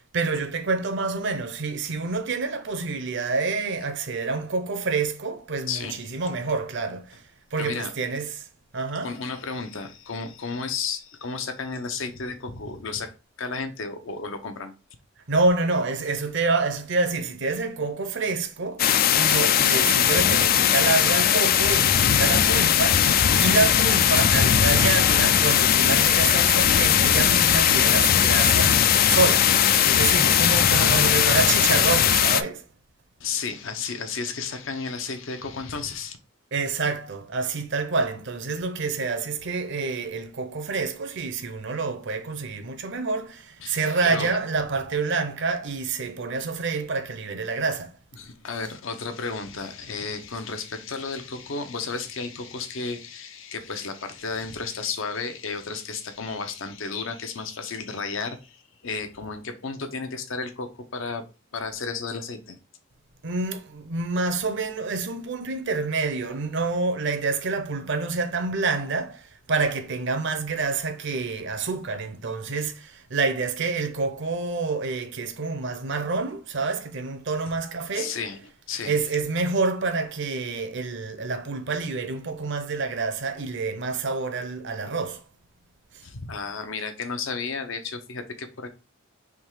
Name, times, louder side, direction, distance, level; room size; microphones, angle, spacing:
voice 1, 0.0-8.5 8.7-9.1 15.3-29.5 29.8-32.7 36.5-47.9 63.2-78.1 78.9-85.2 85.9-86.0, right 4 dB, 60° right, 0.7 m, -27 dB
voice 2, 5.7-6.2 7.6-7.9 9.0-13.1 13.4-14.7 30.7-31.6 33.2-36.2 43.6-44.4 48.1-61.2 61.5-62.6 77.9-78.4 78.7-78.9 86.0-88.7, left 4 dB, 65° left, 0.7 m, -33 dB
sound 1, 18.8-32.4, left 9 dB, 45° left, 0.3 m, -19 dB
3.6 x 3.2 x 4.6 m
head